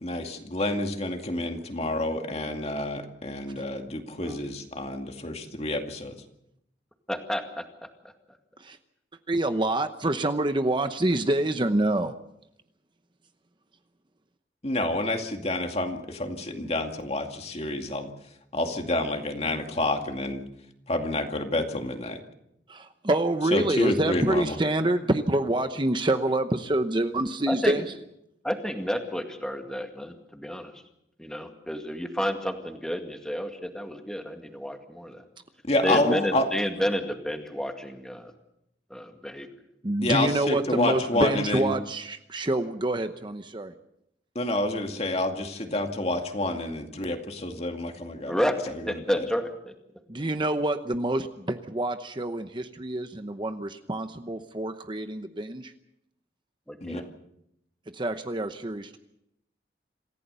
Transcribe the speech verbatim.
Nice. Glenn is going to come in tomorrow and uh, and uh, do quizzes on the first three episodes. A lot for somebody to watch these days, or no? No. When I sit down, if I'm if I'm sitting down to watch a series, I'll I'll sit down like at nine o'clock and then probably not go to bed till midnight. Oh, really? So is that pretty normal. Standard? People are watching several episodes at once these I think, days? I think Netflix started that, to be honest. You know, because if you find something good and you say, oh, shit, that was good, I need to watch more of that. Yeah, they, invented, they invented the binge-watching uh, uh, behavior. Yeah, Do you I'll know what the most binge-watch show... Go ahead, Tony, sorry. No, no, I was going to say, I'll just sit down to watch one, and then three episodes later, I'm like, oh, my God. Right. That's right. Do you know what the most binge-watch show in history is and the one responsible for creating the binge? What can? It's actually our series.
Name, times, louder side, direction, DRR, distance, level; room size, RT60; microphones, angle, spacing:
voice 1, 0.0-6.2 14.6-18.1 18.5-20.4 20.9-22.2 23.5-24.6 35.7-36.5 40.0-41.7 44.3-48.4 48.8-49.3 56.8-57.0, left 1 dB, 35° left, 4 dB, 2.3 m, -28 dB
voice 2, 7.1-7.6 8.0-8.1 27.5-27.7 28.4-30.7 31.2-35.2 35.8-38.3 38.9-39.5 48.3-48.6 48.9-49.7 56.9-57.0, equal, 5° left, 4 dB, 2.1 m, -30 dB
voice 3, 9.3-12.1 22.7-27.8 35.9-36.2 39.8-43.7 50.1-55.7 57.9-59.0, right 1 dB, 25° right, 8 dB, 0.9 m, -27 dB
27.0 x 15.5 x 6.8 m, 0.80 s
head